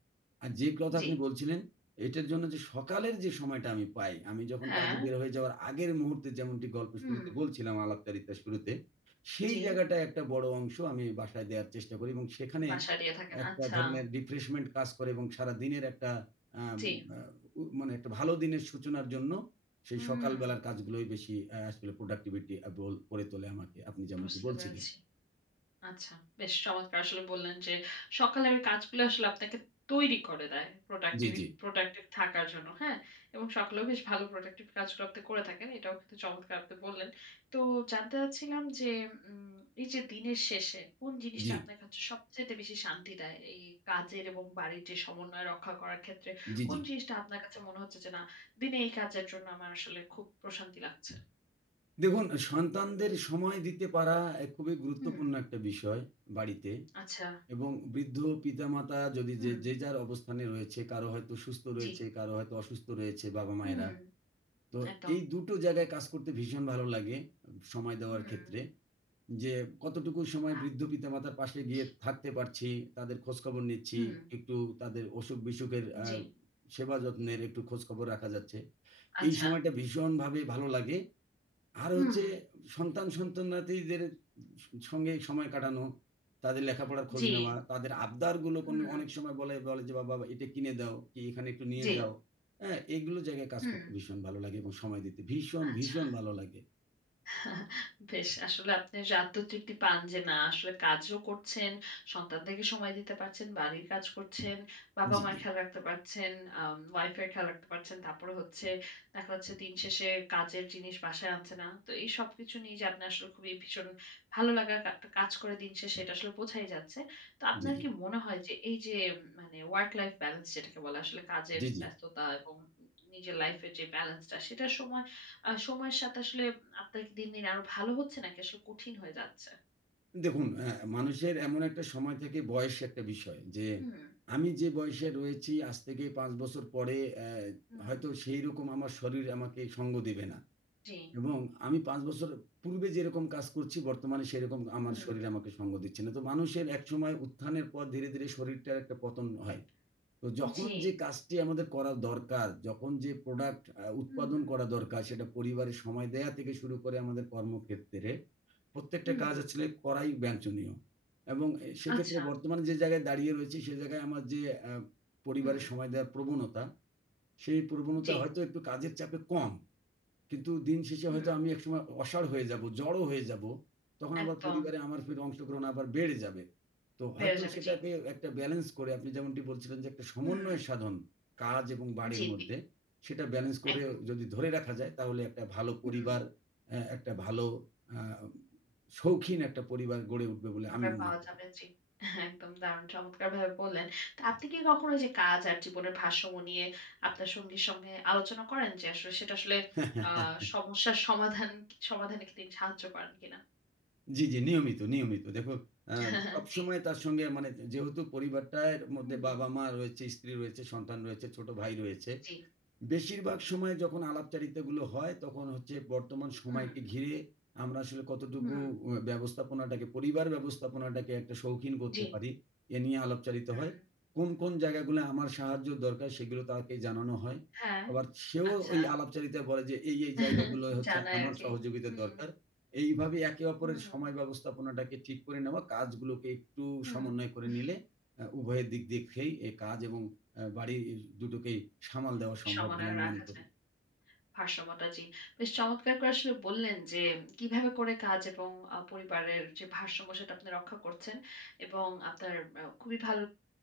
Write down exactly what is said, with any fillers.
আর যে কথা জি। আপনি বলছিলেন, এটার জন্য যে সকালের যে সময়টা আমি পাই, আমি যখন কাজে হ্যাঁ। বের হয়ে যাওয়ার আগের মুহূর্তে যেমনটি গল্পের শুরুতে হুম। বলছিলাম, আলাপচারিতার শুরুতে, সেই জি। জায়গাটায় একটা বড় অংশ আমি বাসায় দেয়ার চেষ্টা করি এবং সেখানে বাসায় দিয়ে থাকেন। একটা আচ্ছা। ধরনের রিফ্রেশমেন্ট কাজ করে এবং সারাদিনের একটা আম জি। আ উ মানে একটা ভালো দিনের সূচনার জন্য সেই সকাল হুম। বেলার কাজগুলোই বেশি আ আসলে প্রোডাক্টিভিটি আ বল করে তোলে আমাকে। আপনি যেমনটি বুঝতে বলছিলেন। পেরেছি। আচ্ছা, বেশ চমৎকার আসলে বললেন যে, সকালের কাজগুলো আসলে আপনাকে তৈরি করে দেয় জি, প্রোডাক্টিভি জি। প্রোডাক্টিভ থাকার জন্য, হ্যাঁ? এবং সকালেও বেশ ভালো প্রোডাক্টিভ কাজগুলো আপনি করে থাকেন। এটাও কিন্তু চমৎকার আপনি বললেন। তো জানতে চাচ্ছিলাম যে, উম এই যে দিনের শেষে কোন জিনিসটা জি, আপনার কাছে সবচাইতে বেশি শান্তি দেয়? এই কাজের এবং বাড়ির যে সমন্বয় রক্ষা করার ক্ষেত্রে জি, জি। কোন জিনিসটা আপনার কাছে মনে হচ্ছে যে, না দিনে এই কাজের জন্য আমার আসলে খুব প্রশান্তি লাগছে? দেখুন, সন্তানদের সময় দিতে পারা এ খুবই হুম, গুরুত্বপূর্ণ একটা বিষয় বাড়িতে। আচ্ছা। এবং বৃদ্ধ পিতামাতা যদি যে, হুম, যে যার অবস্থানে রয়েছে, কারো হয়তো সুস্থ জি। রয়েছে, কারো হয়তো অসুস্থ রয়েছে বাবা-মায়েরা। হুম, তো একদম। এই দুটো জায়গায় কাজ করতে ভীষণ ভালো লাগে সময় দেওয়ার হুম, ক্ষেত্রে। যে কতটুকু সময় আ বৃদ্ধ পিতামাতার পাশে গিয়ে থাকতে পারছি, তাদের খোঁজখবর নিচ্ছি, হুম, একটু তাদের অসুখ-বিসুখের আ জি, সেবা যত্নের একটু খোঁজখবর রাখা যাচ্ছে। এই আচ্ছা। সময়টা ভীষণভাবে ভালো লাগে। আর হুম, হচ্ছে সন্তান-সন্তানাদিদের স সঙ্গে সময় কাটানো, তাদের লেখাপড়ার খোঁজ জি, নেওয়া, তাদের আবদারগুলো কোনো হুম, অনেক সময় বলে, বলে যে, "বাবা এটা কিনে দাও, কি এখানে একটু নিয়ে জি, যাও।" হ্যাঁ? এগুলো জায়গায় কাজ হুম, করতে ভীষণ ভালো লাগে এবং সময় দিতে ভীষণ, আচ্ছা। ভীষণ ভালো লাগে। বেশ আসলে আপনি যে আত্মতৃপ্তি পান যে না আসলে কাজও করছেন, সন্তানদেরকে সময় দিতে পারছেন, বাড়ির কাজ করছেন, জি, বাবা-মায়ের জি। খেয়াল রাখতে পারছেন, আম ওয়াইফের খেয়াল রাখতে পারছেন। তারপরে হচ্ছে দেখা যাচ্ছে দিন শেষে কাজের জিনিস বাসায় আনছে না। তো এই সবকিছু নিয়ে যে আপনি আসলে খুবই ভীষণ ভালো লাগা কা একটা কাজ করে দিন শেষে এটা আসলে বোঝাই যাচ্ছে। তো জি, আপনার জি। কি মনে হয় যে এই যে উম, মানে ওয়ার্ক লাইফ ব্যালেন্স যেটাকে বলে আসলে কাজের জি, জি। ব্যস্ততা এবং নিজের লাইফের যে ব্যালেন্সটা সেটার সময় আ সময়ের সাথে আসলে আপনার কি দিন, দিন আরো ভালো হচ্ছে নাকি আসলে কঠিন হয়ে যাচ্ছে? দেখুন, অ্যা মানুষের এমন একটা সময় থেকে বয়স একটা বিষয় যে, হুম, আমি যে বয়সে রয়েছি আজ থেকে পাঁচ বছর পরে অ্যা হুম, হয়তো সেইরকম আমার শরীর আমাকে সঙ্গ দেবে না। জি, এবং আমি পাঁচ বছর পূর্বে যেরকম কাজ করছি বর্তমানে সেরকম আমার হুম, শরীর আমাকে সঙ্গ দিচ্ছে না। তো মানুষের একসময় উত্থানের পর ধীরে, ধীরে শরীরটার একটা পতন হয়। তো যখন জি, যে কাজটি আমাদের করা দরকার, যখন যে প্রোডাক্ট আ উৎপাদন হুম, করা দরকার সেটা পরিবারে সময় দেয়া থেকে শুরু করে আমাদের কর্মক্ষেত্রে প্রত্যেকটা হুম, কাজ আসলে করাই বাঞ্ছনীয়। এবং এ সেক্ষেত্রে আচ্ছা, বর্তমানে যে জায়গায় দাঁড়িয়ে রয়েছি সে জায়গায় আমার যে আ হুম, পরিবারে সময় দেওয়ার প্রবণতা, সেই প্রবণতা জি, হয়তো একটু কাজের চাপে কম। কিন্তু দিন শেষে হুম, হয়তো আমি একসময় অসাড় হয়ে যাবো, জড়ো হয়ে যাবো। তখন আবার একদম পরিবারে আমার ফির অংশগ্রহণ আবার বেড়ে যাবে। তো বেড়ে হয়তো যাবে। জি, সেটাকে একটা ব্যালেন্স করে আপনি যেমনটি বলছিলেন যে একটা হুম, সমন্বয় সাধন কাজ এবং জি, বাড়ির জি, মধ্যে, সেটা ব্যালেন্স করে একদম। যদি ধরে রাখা যায় তাহলে একটা ভালো হুম, পরিবার, অ্যা একটা ভালো আ শৌখিন একটা পরিবার গড়ে উঠবে বলে আমি এবার মনে পাওয়া করি। যাবে। জি, একদম দারুণ চমৎকারভাবে বললেন। তো আপনি কি কখনো এই যে কাজ আর জীবনের ভারসাম্য নিয়ে আপনার সঙ্গীর সঙ্গে আলোচনা করেন যে আসলে সেটা আসলে আ সমস্যার সমাধান সমাধানে কি তিনি সাহায্য করেন কিনা? জি, জি, নিয়মিত, নিয়মিত। দেখুন, আ জি, সবসময় তার সঙ্গে মানে যেহেতু পরিবারটার মধ্যে হুম, বাবা-মা রয়েছে, স্ত্রী রয়েছে, সন্তান রয়েছে, ছোট ভাই রয়েছে। জি, বেশিরভাগ সময় যখন আলাপচারিতাগুলো হয়, তখন হচ্ছে বর্তমান হুম, সময়কে ঘিরে আমরা আসলে কতটুকু হুম, ও ব্যবস্থাপনাটাকে, পরিবার ব্যবস্থাপনাটাকে একটা শৌখিন জি, করতে পারি, এ নিয়ে আলাপচারিতা হয়। হুম, কোন, কোন জায়গাগুলো আমার সাহায্য দরকার সেগুলো তাকে জানানো হয়। হ্যাঁ, আবার সেও আচ্ছা। ওই আলাপচারিতায় বলে যে, এই, এই জায়গাগুলো হচ্ছে জানায় আমার আরকি। সহযোগিতা হুম, দরকার। এইভাবে একে অপরের হুম, সময় ব্যবস্থাপনাটাকে ঠিক করে নেওয়া, কাজগুলোকে একটু হুম। সমন্বয় করে নিলে আ উভয়ের দিক দেখেই এ কাজ এবং আ বাড়ি দুটোকেই সামাল দেওয়া সম্ভব বলে সমানয় আমি মনে রাখা করি। যায়। ভারসাম্যটা জি। বেশ চমৎকার করে আসলে বললেন যে কিভাবে করে কাজ এবং আ পরিবারের যে ভারসাম্য সেটা আপনি রক্ষা করছেন এবং আপনার আ খুবই ভালো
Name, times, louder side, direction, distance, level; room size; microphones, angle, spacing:
voice 1, 0.4-1.6 2.0-8.8 9.2-12.8 13.3-16.2 16.5-17.3 17.5-19.4 19.8-24.8 31.1-31.5 41.3-41.6 46.5-46.8 52.0-56.9 57.5-63.9 64.7-68.7 69.3-76.3 76.7-81.0 81.7-85.9 86.4-92.1 92.6-96.6 105.1-105.4 117.5-117.7 121.5-121.9 130.1-133.8 134.3-140.4 141.1-149.6 150.2-158.2 158.7-160.8 161.3-164.9 165.2-166.7 167.4-169.6 170.3-173.6 174.0-176.4 177.0-181.0 181.4-182.6 183.0-186.3 186.7-188.4 188.9-191.1 199.8-200.2 204.1-205.6 205.9-212.2 212.8-217.2 217.5-222.3 222.7-223.7 224.1-227.4 227.9-232.3 232.7-237.8 238.2-243.4, right 2 dB, 40° right, 1.0 m, -36 dB
voice 2, 4.6-5.1 7.0-7.4 9.5-9.7 12.7-14.0 16.8-17.0 20.0-20.5 24.2-24.9 25.8-29.3 29.9-31.9 32.1-34.5 34.8-41.6 41.9-51.2 55.0-55.3 56.9-57.4 59.4-59.7 61.7-62.0 63.6-64.1 64.8-65.2 68.1-68.5 70.5-70.6 71.7-71.8 74.0-74.3 75.9-76.3 79.1-79.5 81.9-82.3 87.1-87.5 88.7-89.1 91.8-92.0 93.6-93.9 95.6-96.1 97.3-114.8 115.1-121.9 122.2-129.5 133.8-134.1 137.7-138.0 140.8-141.1 144.8-145.2 150.4-150.9 154.1-154.4 159.1-159.4 161.9-162.3 165.4-165.6 168.0-168.2 171.1-171.3 174.2-174.7 177.2-177.7 180.2-180.6 182.0-182.3 183.7-184.0 185.9-186.2 190.8-191.7 192.0-199.6 200.0-203.4 206.0-206.6 209.0-209.4 212.2-212.4 216.5-216.7 218.4-218.7 221.9-222.1 223.5-223.7 227.5-228.0 228.4-228.9 230.2-231.5 231.9-232.2 233.6-234.0 236.8-237.2 237.5-237.6 242.4-243.4 244.3-253.2, left 1 dB, 55° left, 3.3 m, -37 dB
7.3 x 6.4 x 3.2 m
head